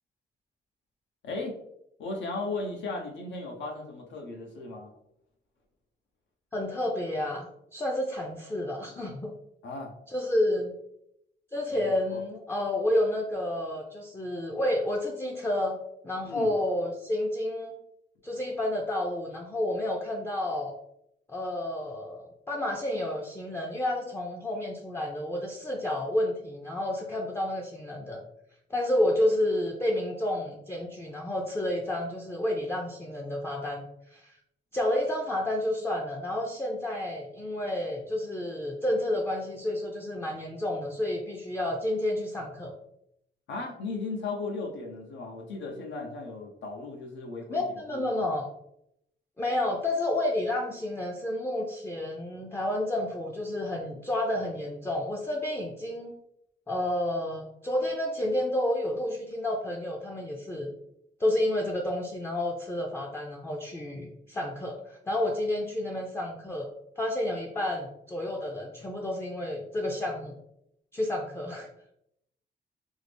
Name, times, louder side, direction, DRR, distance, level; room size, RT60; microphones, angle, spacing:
voice 1, 1.2-1.6 2.0-4.9 9.6-9.9 12.1-12.2 16.2-16.5 43.5-47.6 47.9-48.3, left 3 dB, 85° left, 1 dB, 0.8 m, -36 dB
voice 2, 6.5-9.3 10.1-10.7 11.5-15.8 16.0-17.8 18.2-20.7 21.3-28.2 28.7-33.8 34.1-34.3 34.7-42.7 47.5-48.4 49.4-56.2 56.7-60.7 61.2-66.7 67.0-70.4 70.9-71.7, left 1 dB, 15° left, 0 dB, 0.4 m, -30 dB
3.7 x 2.0 x 3.3 m, 0.77 s
cardioid pair, 105°, 19 cm